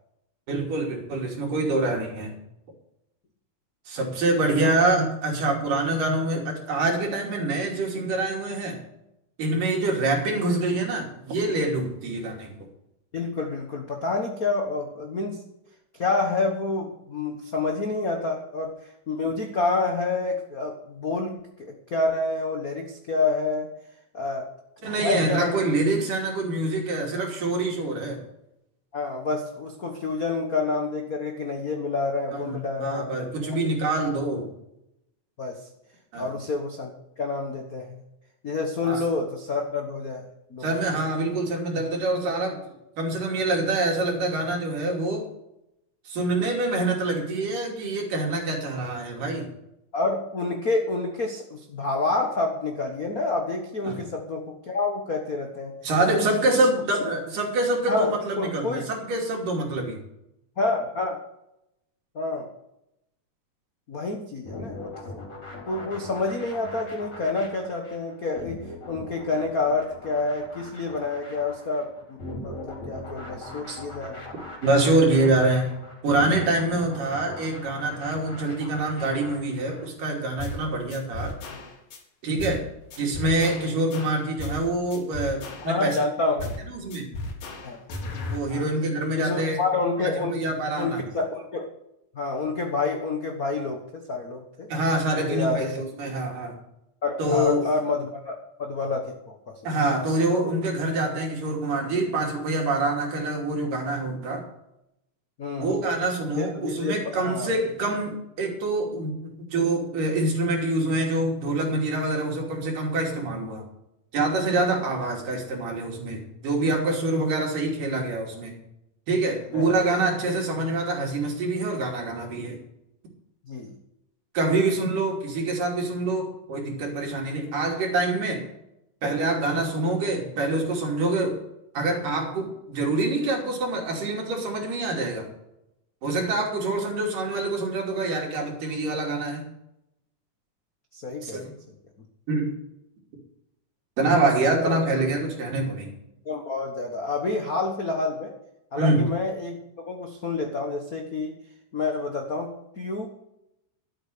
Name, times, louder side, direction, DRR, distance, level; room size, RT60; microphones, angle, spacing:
voice 1, 0.5-2.3 3.9-8.8 9.4-12.5 24.8-28.2 32.3-34.5 36.1-36.3 38.9-39.0 40.6-42.6 43.0-45.2 46.1-49.5 53.8-54.0 55.8-60.0 73.7-73.8 74.6-75.7 76.0-81.4 82.2-82.6 83.0-86.0 86.7-87.1 88.3-89.6 90.0-91.0 94.7-96.5 97.2-97.7 99.6-104.4 105.6-113.6 114.1-118.6 119.1-122.6 124.3-128.5 129.0-131.4 131.7-135.3 136.0-139.4 141.2-141.5 142.3-142.5 144.0-145.9 148.8-149.0, right 2 dB, 75° right, 0 dB, 4.4 m, -25 dB
voice 2, 13.1-15.4 16.0-18.7 19.1-21.4 21.9-23.7 24.1-24.5 24.8-25.6 28.9-33.1 33.4-33.6 35.4-35.6 36.2-36.9 37.2-38.0 38.4-40.8 49.9-55.7 56.1-56.6 57.9-58.9 60.6-61.2 62.1-62.5 63.9-64.9 65.7-74.2 78.4-78.5 85.6-86.5 87.6-87.8 88.5-88.7 89.2-90.3 90.8-91.7 92.1-94.7 95.2-95.7 97.0-99.6 99.9-100.0 105.4-105.7 106.3-107.0 107.2-107.5 119.5-119.7 123.5-123.8 140.9-141.4 144.6-144.8 146.2-148.3 148.7-149.6 149.8-151.4 151.7-153.1, left 3 dB, 65° left, 2 dB, 0.8 m, -28 dB
sound 1, 64.4-79.9, left 2 dB, 30° left, 4.2 m, -41 dB
sound 2, 80.4-80.6 80.9-82.0 82.4-82.6 82.9-84.6 84.9-86.0 86.4-86.7 86.9-88.4, left 2 dB, 80° left, 3.7 m, -35 dB
12.5 x 8.2 x 6.7 m, 0.84 s
omnidirectional pair, 3.9 m